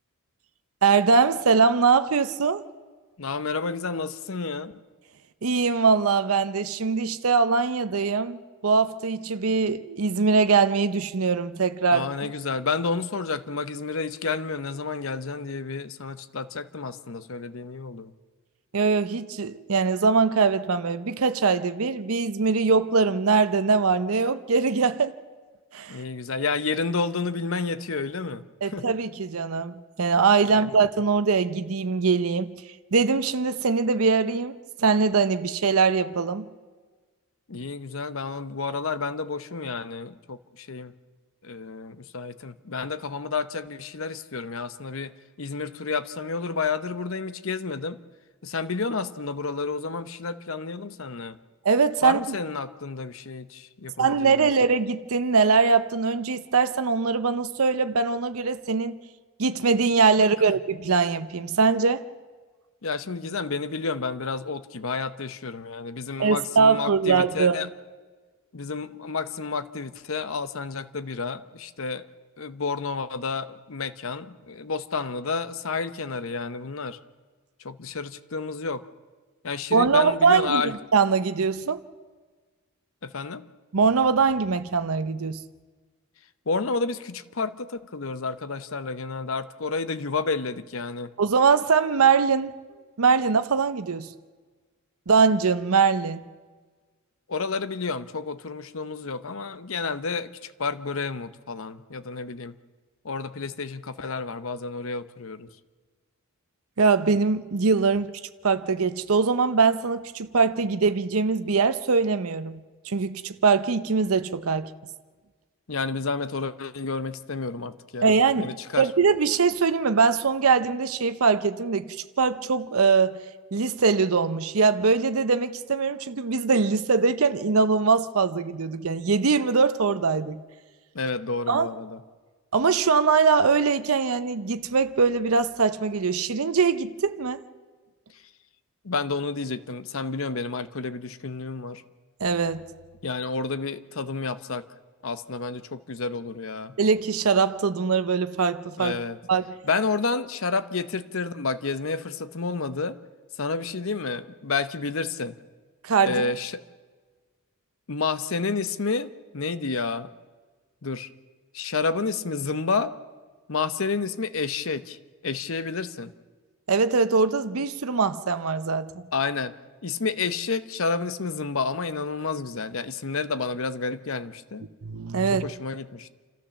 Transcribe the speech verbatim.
Erdem selam, ne yapıyorsun? Aa, merhaba Gizem, nasılsın ya? İyiyim vallahi ben de. Şimdi işte Alanya'dayım. Bu hafta içi bir İzmir'e gelmeyi düşünüyorum Aa, ne tekrardan. güzel. Ben de onu soracaktım. Bak, İzmir'e hiç gelmiyor. Ne zaman geleceksin diye bir sana çıtlatacaktım aslında. Söylediğin iyi oldu. Yo yo hiç yani zaman kaybetmem böyle. Birkaç ayda bir bir İzmir'i yoklarım. Nerede ne var ne yok geri gel. İyi, güzel. Ya, yerinde olduğunu bilmen yetiyor, öyle mi? E tabii ki canım. Yani ailem İyi. zaten orada ya gideyim geleyim. Dedim şimdi seni de bir arayayım. Senle de hani bir şeyler yapalım. İyi, güzel. Ben ama bu aralar ben de boşum yani. Çok şeyim, e, müsaitim. Ben de kafamı dağıtacak bir şeyler istiyorum ya. Aslında bir İzmir turu yapsam iyi olur. Bayağıdır buradayım, hiç gezmedim. Sen biliyorsun aslında buraları. O zaman bir şeyler planlayalım seninle. Evet Var mı sen senin aklında bir şey, hiç Sen yapabileceğim bir nerelere şey? gittin, neler yaptın? Önce istersen onları bana söyle. Ben ona göre senin gitmediğin yerlere göre bir plan yapayım. Sence? Ya şimdi Gizem, beni biliyorum, ben biraz ot gibi hayat yaşıyorum yani. Bizim maksimum Estağfurullah aktivite canım. bizim maksimum aktivite Alsancak'ta bira, işte e, Bornova'da mekan, e, Bostanlı'da sahil kenarı, yani bunlar. Çok dışarı çıktığımız yok. Yani Şirin, ben Bornova'da biliyorsun hangi al mekana gidiyorsun? efendim. Bornova'da hangi mekanlara gidiyorsun? Bornova'da biz küçük parkta takılıyoruz arkadaşlarla genelde. Artık orayı da yuva belledik yani. O zaman sen Merlin, Merlin'e falan gidiyorsun. Dungeon, Merlin. Oraları biliyorum. Çok oturmuşluğumuz yok ama genelde Küçük Park, Brevmood falan ya da ne bileyim. Orada PlayStation kafeler var. Bazen oraya oturuyoruz. Ya benim yıllarım Küçük Park'ta geçti. O zaman ben sana Küçük Park'ta gidebileceğimiz bir yer söylemiyorum. Çünkü Küçük Park'ı ikimiz de çok hakimiz. Yani bir zahmet orayı görmek istemiyorum artık E ya. yani Beni ya çıkar. bir de bir şey söyleyeyim mi? Ben son geldiğimde şeyi fark ettim de Küçük Park çok e, liseli dolmuş. Ya böyle de demek istemiyorum çünkü biz de lisedeyken inanılmaz fazla gidiyorduk. Yani yedi yirmi dört oradaydık. Evet, doğru bu Ama, arada. ama şu an hala öyleyken yani gitmek böyle biraz saçma geliyor. Şirince'ye gittin mi? Ben de onu diyecektim. Sen biliyorsun, benim alkole bir düşkünlüğüm var. Evet. Yani orada bir tadım yapsak aslında bence çok güzel olur ya. Hele ki şarap tadımları böyle farklı farklı Evet. var. Ben oradan şarap getirttirdim. Bak, gezmeye fırsatım olmadı. Sana bir şey diyeyim mi? Belki bilirsin. Ee, Kardinal. ş- Mahzenin ismi neydi ya? Dur. Şarabın ismi zımba. Mahzenin ismi eşek. Eşeği bilirsin. Evet evet orada bir sürü mahzen var zaten. Aynen. İsmi eşek, şarabın ismi zımba ama inanılmaz güzel. Yani isimleri de bana biraz garip gelmişti. Çok Evet. hoşuma gitmişti.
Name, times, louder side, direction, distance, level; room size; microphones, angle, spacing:
voice 1, 0.8-2.6 5.4-12.3 18.7-25.1 25.7-26.0 28.6-32.6 32.9-36.5 51.6-52.2 54.0-59.0 59.4-62.0 66.2-67.7 79.7-81.8 83.7-85.4 91.2-92.5 93.0-94.1 95.1-96.2 106.8-108.1 108.4-114.7 118.0-118.5 118.8-121.9 122.2-123.2 123.5-130.4 131.5-131.7 132.5-137.4 142.2-142.6 146.8-148.9 149.3-149.5 155.8-156.2 166.7-169.0 174.8-175.5, right 5 dB, 80° right, 0.7 m, -22 dB
voice 2, 3.2-4.7 11.9-18.1 25.9-28.9 37.5-40.9 41.4-45.1 45.4-48.0 48.4-51.4 52.0-54.5 62.8-67.7 68.5-72.0 72.4-77.0 77.6-78.9 79.4-80.7 83.0-83.4 86.5-91.1 97.3-102.5 103.0-105.5 115.7-118.9 130.9-132.0 138.8-141.8 143.0-144.6 145.0-146.7 148.8-149.2 149.6-153.0 153.4-155.4 156.0-156.6 157.9-160.1 160.8-161.1 161.5-162.9 163.5-166.1 169.1-169.5 169.8-174.6 175.3-176.1, left 4 dB, 70° left, 0.8 m, -30 dB
28.0 x 13.5 x 7.1 m
head